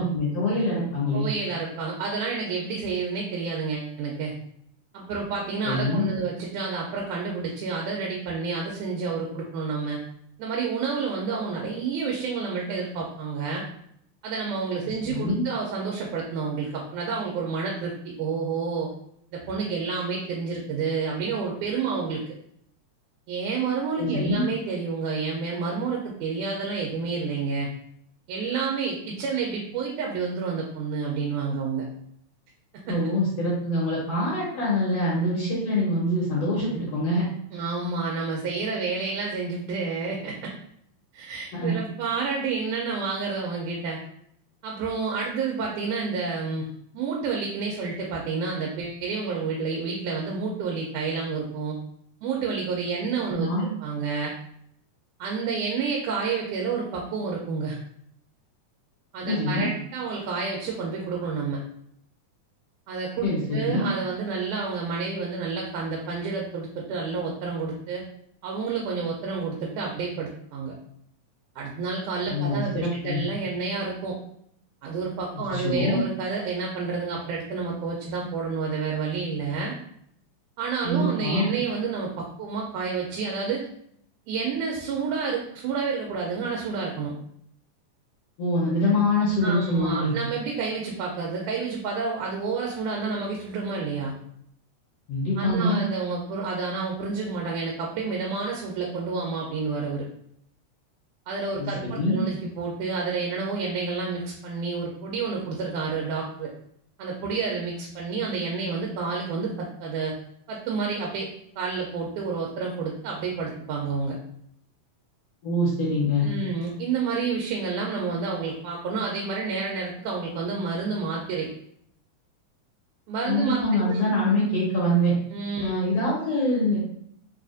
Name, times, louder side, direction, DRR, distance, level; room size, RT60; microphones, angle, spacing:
voice 1, 0.0-1.3 5.6-6.1 14.8-15.5 24.0-24.5 32.9-37.3 41.5-41.8 53.3-53.7 59.3-59.7 63.2-63.9 72.3-73.2 75.5-76.0 80.8-81.5 88.4-90.1 95.1-95.8 101.6-102.2 115.4-116.3 123.3-125.1 125.6-126.8, left 1 dB, 65° left, -6 dB, 1.8 m, -24 dB
voice 2, 1.1-4.3 4.9-10.0 10.4-13.6 14.2-18.9 19.3-22.2 23.3-27.7 28.3-31.8 32.7-32.8 37.5-40.5 41.1-44.0 44.6-46.7 46.9-51.8 52.2-54.3 55.2-57.8 59.1-61.6 62.9-68.1 68.4-70.8 71.6-74.2 74.8-79.7 80.6-83.7 84.3-87.1 89.4-94.1 95.4-100.1 101.3-106.5 107.0-110.1 110.5-111.3 111.6-114.2 116.2-121.5 123.1-124.0 125.3-125.8, right 4 dB, 90° right, -2 dB, 2.1 m, -29 dB
4.7 x 2.4 x 2.5 m, 0.70 s
omnidirectional pair, 3.4 m